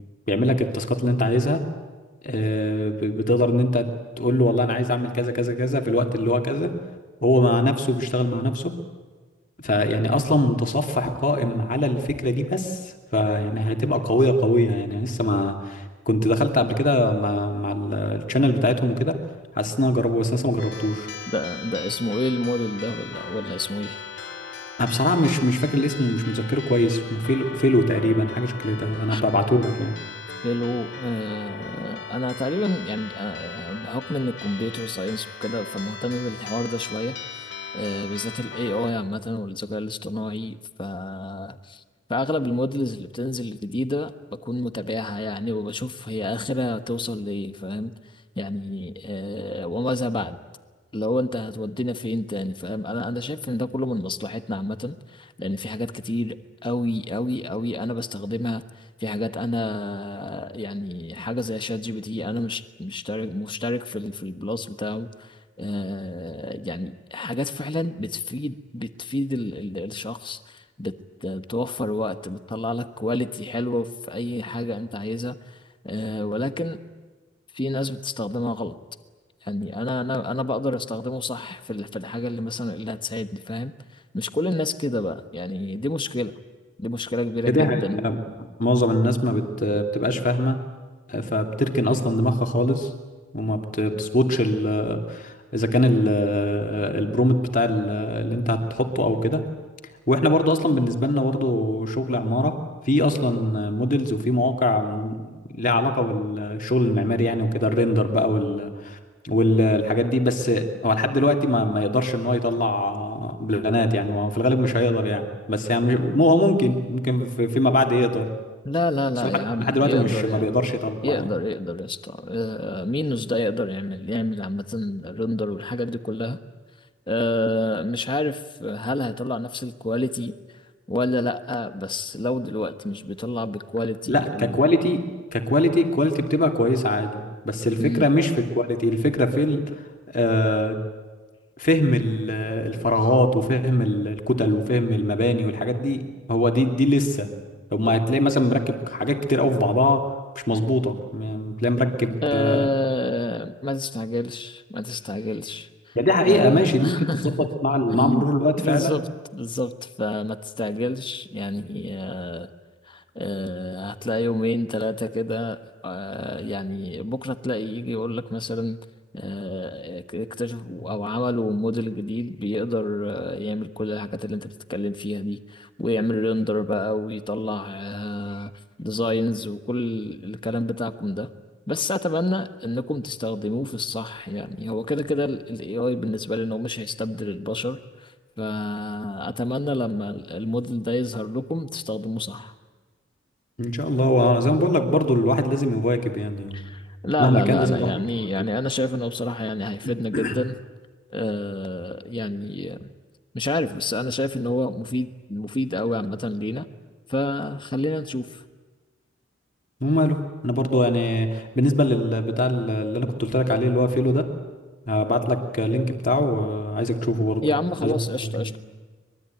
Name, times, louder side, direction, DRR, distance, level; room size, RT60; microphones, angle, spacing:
voice 1, 0.3-1.6 2.2-3.9 4.2-6.7 7.2-8.7 9.6-19.2 19.5-21.1 24.8-30.0 87.5-90.6 91.1-92.9 93.3-99.4 100.1-102.6 102.9-105.3 105.5-109.0 109.2-118.3 119.2-119.3 119.6-121.2 134.1-135.0 135.3-139.6 140.1-140.8 141.6-146.0 146.3-147.3 147.7-150.1 150.5-152.7 155.9-159.0 193.6-196.6 197.2-197.9 198.2-198.3 200.1-200.3 209.8-214.3 214.9-217.4 217.8-218.0 218.2-218.6, left 1 dB, 45° left, 5 dB, 2.6 m, -22 dB
sound 1, 20.6-38.9, left 5 dB, 70° left, 2.3 m, -37 dB
voice 2, 21.3-24.0 29.1-29.2 30.4-41.8 42.1-47.9 48.4-50.4 50.9-70.9 71.2-75.6 75.8-76.8 77.5-78.8 79.4-86.3 86.8-88.0 118.6-120.6 121.0-126.4 127.1-130.6 130.9-134.7 137.8-138.1 152.2-156.0 156.2-157.5 157.9-158.2 158.6-159.0 159.3-162.5 162.9-168.8 169.1-178.5 178.8-181.3 181.7-192.5 196.5-200.6 201.1-202.9 203.3-206.7 207.1-208.4 217.4-218.6, left 1 dB, 25° left, 11 dB, 1.2 m, -28 dB
24.5 x 22.5 x 9.2 m, 1.4 s
head